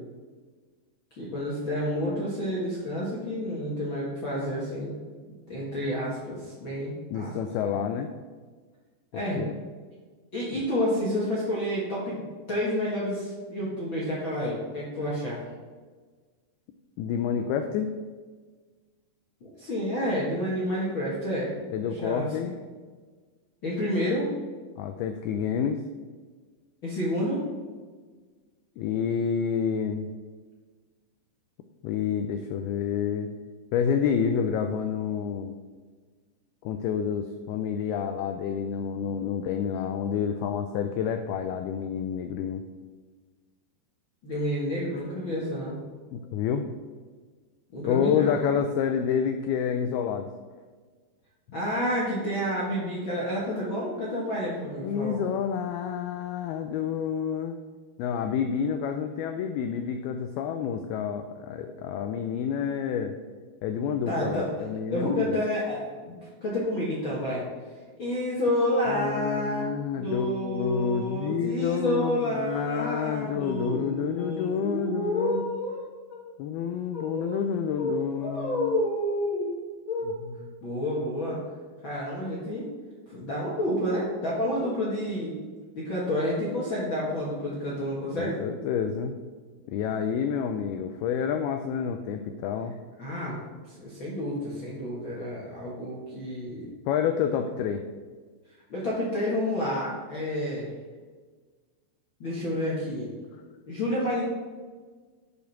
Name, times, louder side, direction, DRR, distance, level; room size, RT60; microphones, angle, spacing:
voice 1, 1.2-4.9 5.5-7.3 9.1-9.4 10.3-15.5 19.4-22.5 23.6-24.3 26.8-27.4 44.2-45.8 47.7-48.4 51.5-55.2 64.1-67.4 68.0-69.6 69.9-75.8 76.1-76.3 76.9-77.4 77.8-80.2 80.6-81.4 81.8-82.7 83.1-85.4 85.7-88.4 93.0-93.4 93.7-96.7 98.7-100.7 102.2-103.1 103.7-104.2, equal, 50° left, -6 dB, 1.5 m, -29 dB
voice 2, 7.1-8.1 9.4-9.5 10.5-10.6 17.0-17.9 21.7-22.6 24.8-25.8 28.8-30.1 31.8-33.3 33.7-35.6 36.6-42.6 46.1-46.7 47.8-50.3 54.8-57.6 58.0-63.2 63.6-65.4 68.9-75.5 76.4-78.6 80.4-80.5 88.2-89.2 89.7-92.8 96.9-97.8, left 7 dB, 85° left, 7 dB, 2.2 m, -29 dB
11.5 x 5.3 x 6.1 m, 1.4 s
omnidirectional pair, 5.0 m